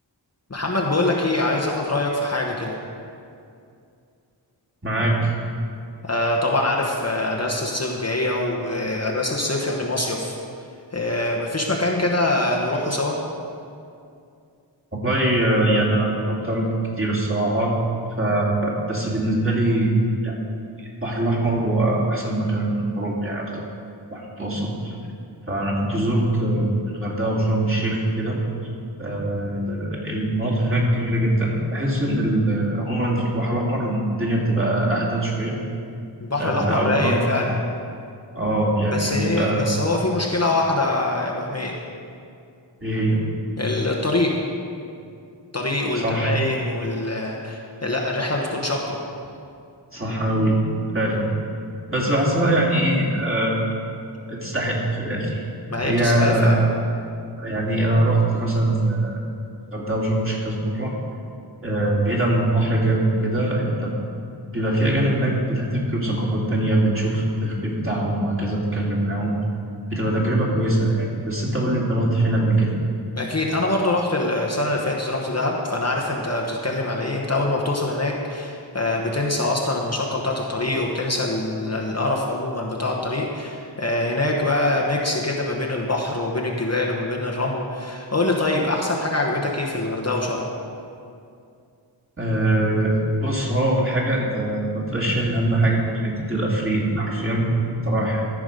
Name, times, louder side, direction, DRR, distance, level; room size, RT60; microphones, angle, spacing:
voice 1, 0.5-2.8 6.0-10.4 10.9-13.2 36.2-37.6 38.9-41.7 43.6-44.4 45.5-49.0 55.7-56.6 73.2-90.5, left 2 dB, 35° left, -2 dB, 1.1 m, -24 dB
voice 2, 4.8-5.3 14.9-17.8 18.2-20.4 20.8-23.7 24.1-24.9 25.5-28.4 29.0-35.6 36.4-37.4 38.3-39.7 42.8-43.2 45.9-46.4 49.9-50.6 50.9-51.2 51.9-53.7 54.3-55.5 55.8-56.5 57.4-59.2 59.7-60.9 61.6-63.9 64.5-69.4 69.9-72.8 92.2-92.9 93.2-97.5 97.8-98.2, right 1 dB, 30° right, -5 dB, 2.5 m, -22 dB
14.0 x 5.0 x 5.2 m, 2.4 s
cardioid pair, 40°, 45 cm